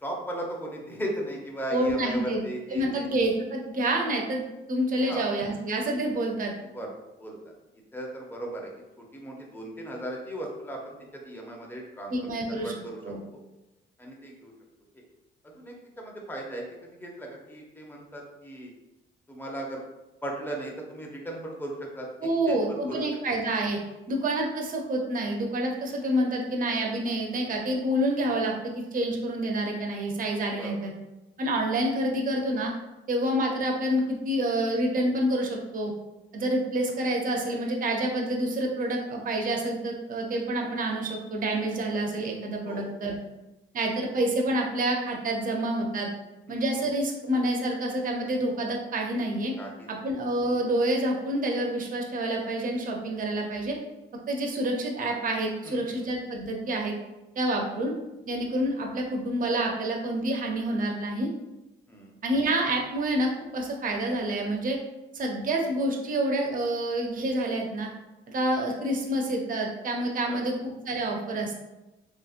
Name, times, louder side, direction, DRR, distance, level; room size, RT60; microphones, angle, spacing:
voice 1, 0.0-3.1 5.0-5.3 6.7-6.9 7.2-8.7 9.0-12.1 12.5-13.4 14.0-14.5 14.9-15.0 15.4-16.6 16.9-18.7 19.3-19.8 20.2-23.0 28.2-28.4 30.6-30.9 42.7-43.0 46.5-46.8 49.6-49.9 55.6-56.1 61.9-62.2 68.5-68.7 70.3-70.5, right 1 dB, 10° left, -1 dB, 0.7 m, -37 dB
voice 2, 1.7-2.4 2.7-4.4 4.7-6.5 12.1-12.7 13.1-13.2 22.2-23.8 24.1-30.9 31.4-32.7 33.1-35.9 36.3-43.2 43.7-46.1 46.5-49.5 50.0-53.8 54.3-57.0 57.4-57.9 58.3-61.3 62.2-64.8 65.1-67.9 68.3-70.5 70.9-71.6, right 1 dB, 45° right, 1 dB, 0.6 m, -28 dB
2.9 x 2.8 x 2.4 m, 1.0 s
cardioid pair, 90°, 20 cm